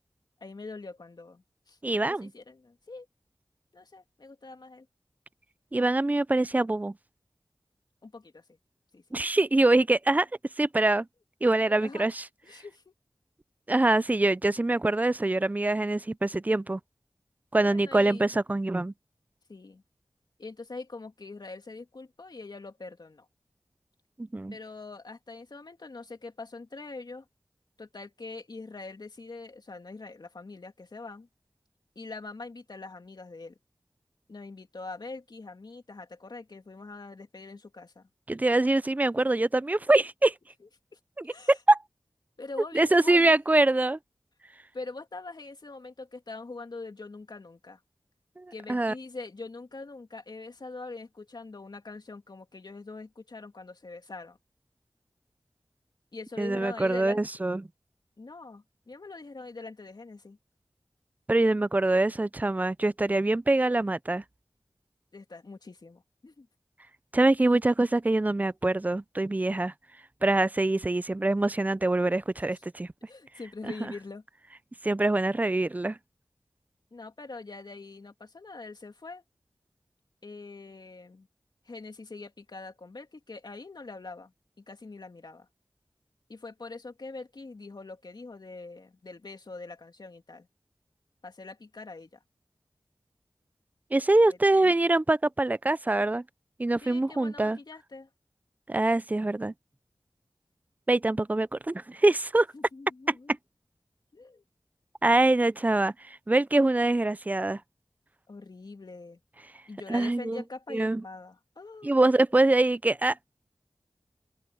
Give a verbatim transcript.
Ahí me dolió cuando, cuando se Iván. hicieron. ¿No? Sí, no sé, me gustaba más él. Iván a mí me parecía bobo. Un poquito, sí. Sí, sí. Y yo dije, ajá, sí, pero igual era mi Ajá. crush. Ajá, sí, yo, yo sí me acuerdo de eso. Yo era amiga de Génesis por ese tiempo, cuando Bueno, Nicole y empezó con Iván. sí. Y entonces ahí como que Israel se disculpó y ella lo perdonó. Ujú. Pero hasta en ese momento no sé qué pasó entre ellos. Total que Israel decide, o sea, no Israel, la familia que se van. Y la mamá invita a las amigas de él. Nos invitó a Belkis, a mí, a te acordás que fuimos a despedir en su casa. Yo te iba a decir, sí, me acuerdo, yo también fui. Pero vos De viste eso sí me ahí, acuerdo. pero vos estabas en ese momento que estaban jugando de Yo Nunca Nunca. Que Belkis Ajá. dice, yo nunca nunca he besado a alguien escuchando una canción como que ellos dos escucharon cuando se besaron. Y eso lo Yo no me dijeron ahí acuerdo de delante. eso. No, ya me lo dijeron ahí delante de Genesis. Pero yo no me acuerdo de eso, chama. Yo estaría bien pegada a la mata. Está muchísimo. Sabes que hay muchas cosas que yo no me acuerdo. Estoy vieja. Pero ajá, seguí, seguí. Siempre es emocionante volver a escuchar este chisme. Siempre Ajá. revivirlo. Siempre es bueno revivirlo. No, pero ya de ahí no pasó nada, él se fue. Eh, Genesis seguía picada con Belkis, que ahí no le hablaba y casi ni la miraba. Y fue por eso que Belkis dijo lo que dijo de, del beso, de la canción y tal. Para hacerla picar a ella. Ese día Pero ustedes vinieron para acá, para la casa, ¿verdad? Y nos sí, fuimos qué bueno juntas. maquillaste. Ah, sí, es verdad. Ve, y tampoco me acuerdo de eso. Ay, no, chava. Ver que es una desgraciada. Horrible. Y yo la Ay, defendía Dios capa y mío. espada. ¡Ah! Y vos después de ahí que, ah,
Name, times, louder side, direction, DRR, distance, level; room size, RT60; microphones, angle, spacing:
voice 1, 0.4-3.1 3.7-4.9 8.0-8.4 8.9-9.0 11.7-12.1 12.4-12.9 17.6-18.3 19.5-19.8 20.4-23.3 24.5-27.2 27.8-31.3 31.9-33.6 34.3-38.1 40.9-41.6 42.4-43.4 44.7-47.8 48.5-54.4 56.1-57.2 58.2-60.4 65.1-66.5 72.5-72.6 73.1-74.2 76.9-79.2 80.2-81.3 81.6-84.3 84.6-85.5 86.3-90.5 91.2-92.2 94.6-94.7 96.8-98.1 102.5-103.3 104.1-104.4 108.3-109.2 109.7-112.0, left 3 dB, 65° left, 3.0 m, -43 dB
voice 2, 1.8-2.3 5.7-6.9 9.1-10.3 10.6-11.1 11.4-12.2 13.7-16.8 17.5-18.9 24.2-24.6 38.3-40.3 41.2-41.8 42.7-44.0 48.4-48.9 56.4-57.7 61.3-64.2 67.1-69.7 70.2-72.9 74.8-76.0 93.9-96.2 96.6-97.6 98.7-99.5 100.9-102.5 103.1-103.4 105.0-107.6 109.9-110.4 110.7-111.0 111.8-113.2, right 2 dB, 20° right, 0.5 m, -24 dB
open air
wide cardioid pair, 65°, 8 cm